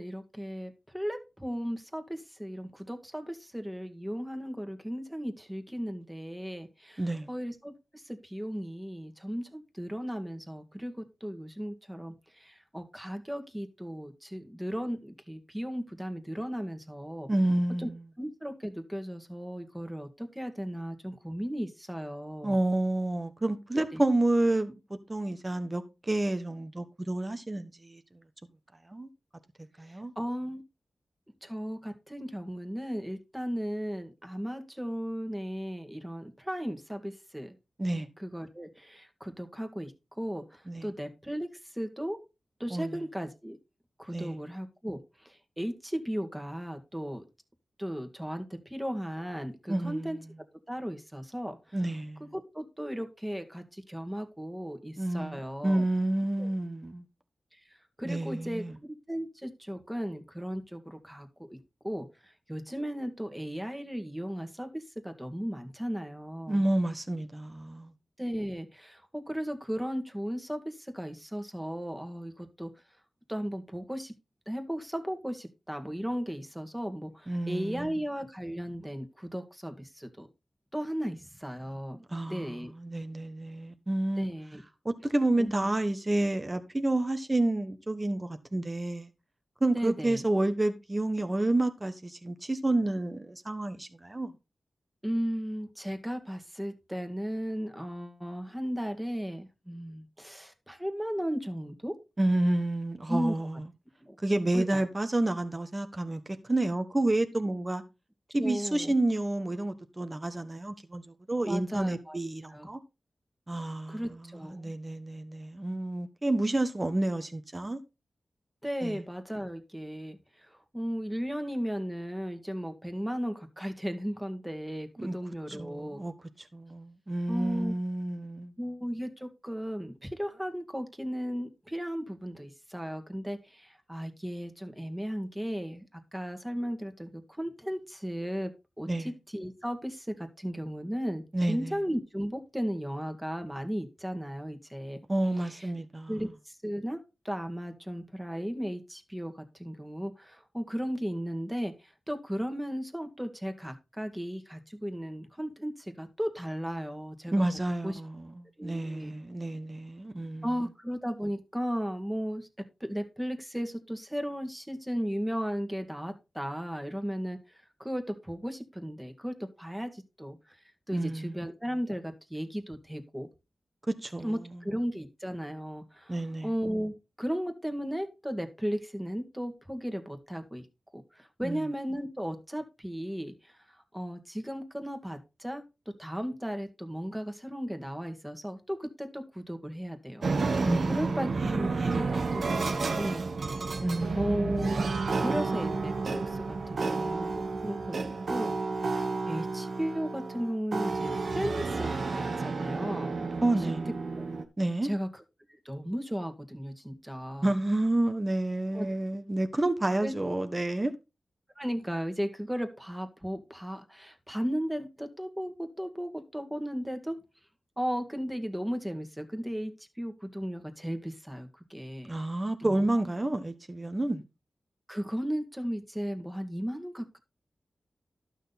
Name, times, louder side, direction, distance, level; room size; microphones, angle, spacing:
voice 1, 0.0-17.3 17.8-17.9 18.2-22.6 23.9-24.0 29.8-30.6 31.4-37.5 38.2-42.2 42.6-43.6 44.0-47.3 47.8-50.2 50.7-51.8 52.3-55.9 56.4-56.5 57.5-57.6 58.0-61.6 61.8-66.6 68.2-72.7 73.3-74.1 74.5-80.3 80.7-82.0 82.3-82.7 84.2-84.6 85.4-85.5 89.7-90.2 95.0-102.0 103.1-103.4 104.0-104.2 104.5-104.8 108.4-108.9 111.4-112.2 112.5-112.7 113.9-114.7 118.6-126.0 127.3-127.7 128.6-145.0 145.4-145.7 146.1-157.3 157.8-158.0 158.6-159.1 160.4-162.5 162.8-170.6 170.9-173.3 174.2-180.7 180.9-190.6 190.9-193.2 193.5-193.8 194.1-194.9 195.2-198.0 198.3-198.6 198.8-203.3 204.2-204.3 204.8-205.1 205.7-207.5 208.7-208.9 210.0-210.1 211.6-217.2 217.8-222.2 222.6-222.8 224.9-227.2, equal, 5° right, 2.1 m, -36 dB
voice 2, 17.3-18.0 22.4-24.8 25.1-28.0 28.9-29.1 29.8-30.1 37.8-38.1 40.7-40.9 42.7-43.0 44.1-44.4 49.7-50.3 51.7-52.2 55.0-57.0 58.0-58.7 66.5-67.9 77.3-77.9 81.9-84.3 84.8-89.1 89.6-94.3 102.2-103.7 104.2-106.2 106.5-107.8 108.3-111.0 111.3-112.8 113.5-114.2 114.4-117.8 118.8-119.0 125.0-125.1 125.6-126.1 126.5-128.5 138.9-139.1 141.3-141.8 145.1-146.1 157.3-160.5 170.9-171.4 174.0-174.6 176.1-176.5 181.4-181.6 190.6-191.3 193.8-194.5 203.4-203.9 204.6-204.9 207.4-210.9 222.1-224.2, right 1 dB, 25° right, 1.2 m, -29 dB
sound 1, 190.2-204.4, right 4 dB, 75° right, 1.4 m, -31 dB
12.0 x 6.4 x 4.1 m
cardioid pair, 55°, 0 cm